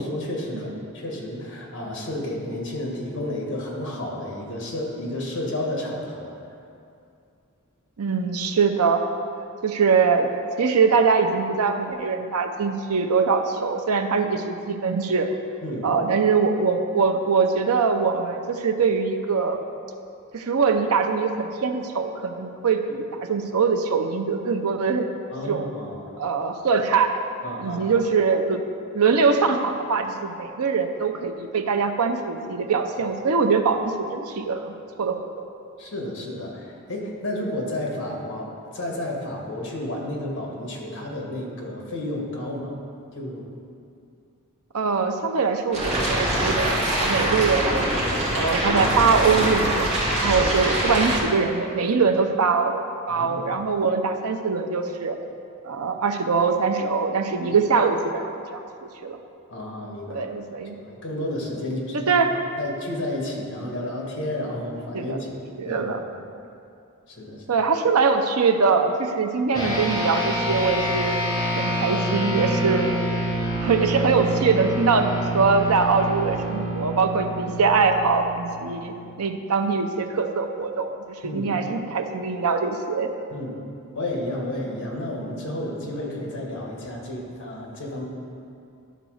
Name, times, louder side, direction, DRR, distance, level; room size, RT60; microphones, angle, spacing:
voice 1, 0.0-6.6 15.6-15.9 25.3-26.1 27.4-28.0 35.8-42.7 43.1-43.5 50.4-50.5 53.1-53.4 59.5-60.2 60.7-62.2 62.6-66.3 67.1-67.6 81.2-81.5 83.3-83.6 83.9-88.1, left 1 dB, 60° left, -1 dB, 1.6 m, -31 dB
voice 2, 8.0-9.1 9.6-10.3 10.6-15.3 15.8-19.6 20.3-25.1 25.5-25.7 26.2-27.2 27.6-28.6 28.9-35.5 44.7-47.9 48.3-55.2 55.6-58.6 59.0-59.2 60.1-60.8 61.9-62.3 64.9-65.2 65.6-66.0 67.5-71.2 71.6-72.9 73.6-80.9 81.2-83.1, right 5 dB, 85° right, 6 dB, 0.7 m, -23 dB
sound 1, 45.7-51.2, right 1 dB, 35° right, 2.0 m, -23 dB
sound 2, 69.5-79.3, right 1 dB, 20° left, 1.7 m, -27 dB
11.0 x 4.1 x 6.3 m, 2.5 s
head